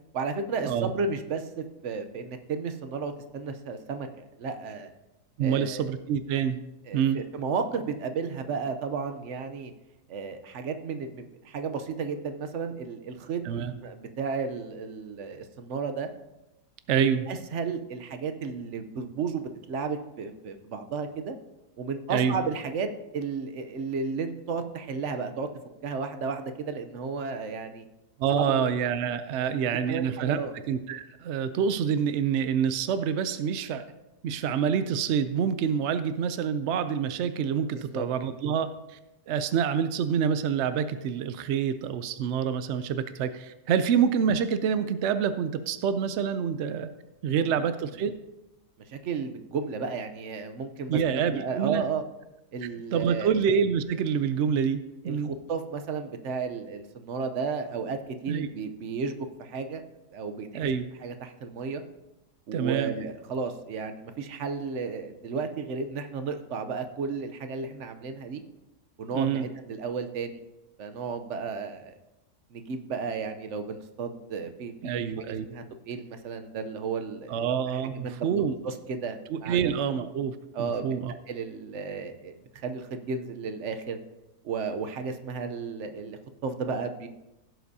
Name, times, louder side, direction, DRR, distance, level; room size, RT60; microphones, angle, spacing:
voice 1, 0.1-4.9 5.4-5.9 6.9-9.7 10.1-13.4 13.8-16.1 16.9-21.4 21.8-25.5 25.8-27.9 28.3-28.7 29.4-29.5 29.9-30.5 37.7-38.1 47.4-47.5 48.8-52.1 52.5-53.3 55.0-59.8 60.1-60.7 61.0-61.8 62.5-68.4 69.0-70.4 70.8-71.9 72.5-77.4 77.8-79.7 80.5-80.9 81.3-84.0 84.4-87.1, right 5 dB, 55° right, 8 dB, 0.9 m, -33 dB
voice 2, 5.4-6.6 6.9-7.2 13.4-13.7 16.9-17.3 22.1-22.3 28.2-33.8 34.2-39.0 39.3-46.9 47.2-48.1 50.9-51.8 52.9-55.3 58.3-58.5 60.5-60.9 62.5-62.9 69.1-69.4 74.8-75.5 77.3-78.6 79.3-81.1, right 7 dB, 80° right, 11 dB, 0.6 m, -27 dB
16.0 x 7.8 x 2.7 m, 0.96 s
omnidirectional pair, 1.7 m